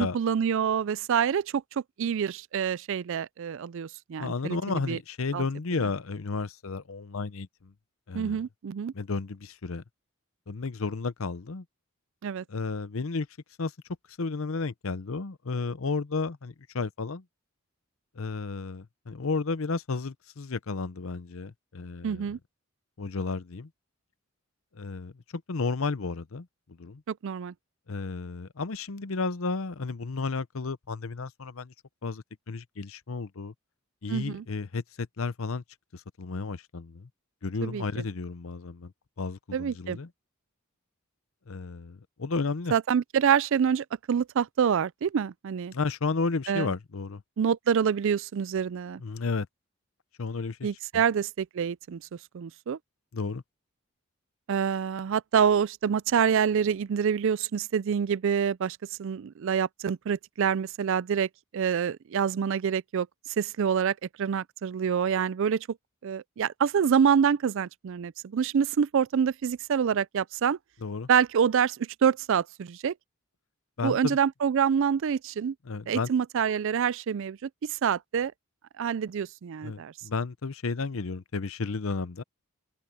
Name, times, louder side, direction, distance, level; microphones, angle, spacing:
voice 1, 0.0-1.6 2.0-5.0 5.3-5.4 5.8-5.9 8.1-8.9 12.2-12.4 22.0-22.4 27.1-27.5 34.1-34.4 37.6-38.0 39.5-40.0 42.7-45.7 46.5-46.7 47.4-49.0 50.6-52.0 52.3-52.8 54.5-61.3 61.5-63.1 63.4-65.7 66.0-70.6 71.1-72.9 73.8-75.5 75.9-78.3 78.8-79.9, right 7 dB, 60° right, 0.4 m, -26 dB
voice 2, 4.2-7.7 8.1-8.4 8.9-9.8 10.5-11.6 12.5-13.3 13.6-13.7 14.2-17.2 18.2-22.2 23.0-23.7 24.8-25.1 25.5-26.5 26.8-27.0 27.9-31.7 32.0-33.5 34.0-35.6 35.9-37.1 37.4-38.9 39.2-40.1 41.5-42.7 45.7-47.2 49.0-49.5 50.2-50.7 53.1-53.4 70.8-71.1 73.8-74.2 75.7-76.1 79.6-82.2, left 4 dB, 65° left, 0.7 m, -32 dB
head